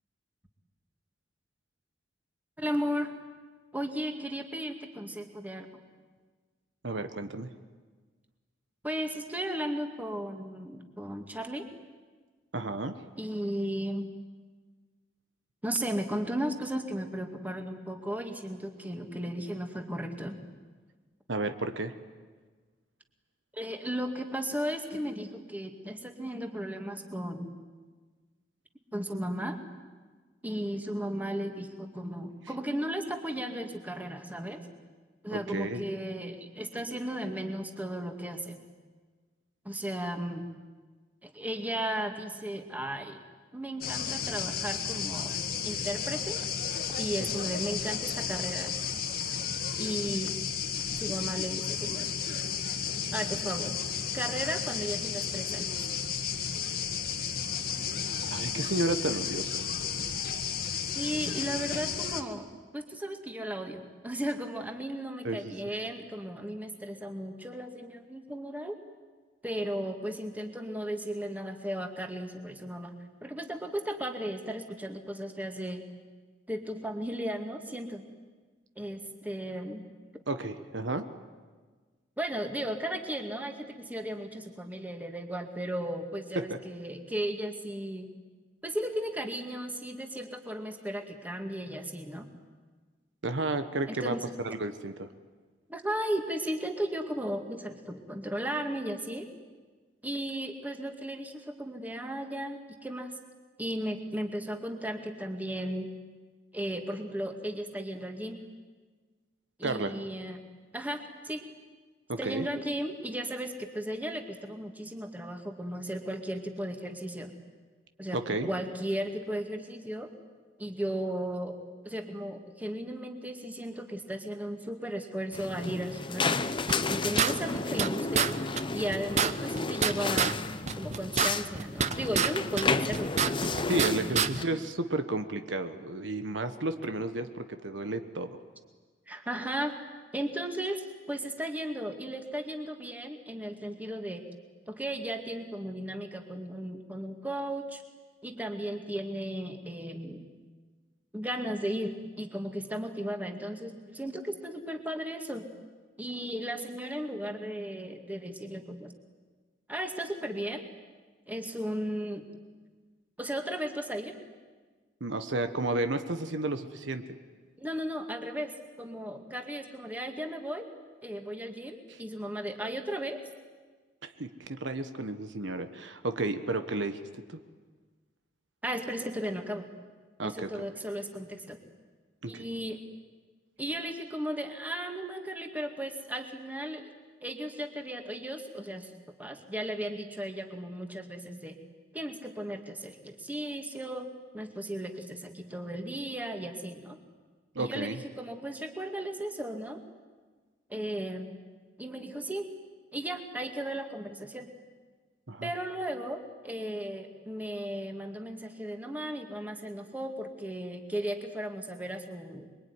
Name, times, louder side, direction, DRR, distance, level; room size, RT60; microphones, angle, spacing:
voice 1, 2.6-3.1 3.7-5.7 8.8-11.7 13.2-14.1 15.6-20.4 23.5-27.6 28.9-29.6 30.4-34.6 35.2-38.6 39.6-40.5 41.2-43.2 43.5-46.4 47.0-48.7 49.8-50.3 50.9-52.1 53.1-53.7 54.1-55.7 61.0-68.8 69.4-72.9 73.2-75.8 76.5-78.0 78.8-79.8 82.2-88.1 88.6-92.3 93.9-94.4 95.7-99.3 100.0-103.1 103.6-105.9 106.5-108.4 109.6-110.4 110.7-111.4 112.2-117.3 118.0-120.1 120.6-121.6 121.8-126.4 126.9-128.3 128.7-130.3 130.8-133.1 133.7-134.6 139.1-139.8 140.1-144.2 144.7-147.8 148.2-150.2 151.1-155.5 156.0-158.9 159.7-160.6 161.3-162.3 163.2-164.1 167.6-170.7 171.0-173.2 178.6-179.7 180.2-181.6 182.3-182.8 183.6-186.9 187.2-191.6 191.9-194.1 194.3-197.0 197.6-199.8 200.7-201.4 201.8-202.5 202.9-204.5 205.4-212.5, equal, 10° right, 4 dB, 2.2 m, -35 dB
voice 2, 6.8-7.5 12.5-13.1 21.3-21.9 35.3-35.8 58.3-59.7 65.2-65.5 80.3-81.0 86.3-86.6 93.2-94.2 94.4-95.1 109.6-109.9 112.1-112.5 118.1-118.5 133.5-138.4 165.0-167.0 171.9-172.0 174.0-177.4 180.2-180.6 182.2-182.5 197.5-198.0 205.3-205.5, right 2 dB, 80° right, 9 dB, 1.3 m, -32 dB
sound 1, 43.8-62.2, left 7 dB, 55° left, 1.8 m, -33 dB
sound 2, 125.3-134.4, left 3 dB, 25° left, 0.8 m, -32 dB
sound 3, 126.7-127.9 128.2-128.3 128.6-128.7 128.9-130.3 130.7-132.3 132.6-133.9 134.2-134.3, right 6 dB, 40° right, 1.0 m, -27 dB
26.0 x 22.5 x 9.8 m, 1.4 s
head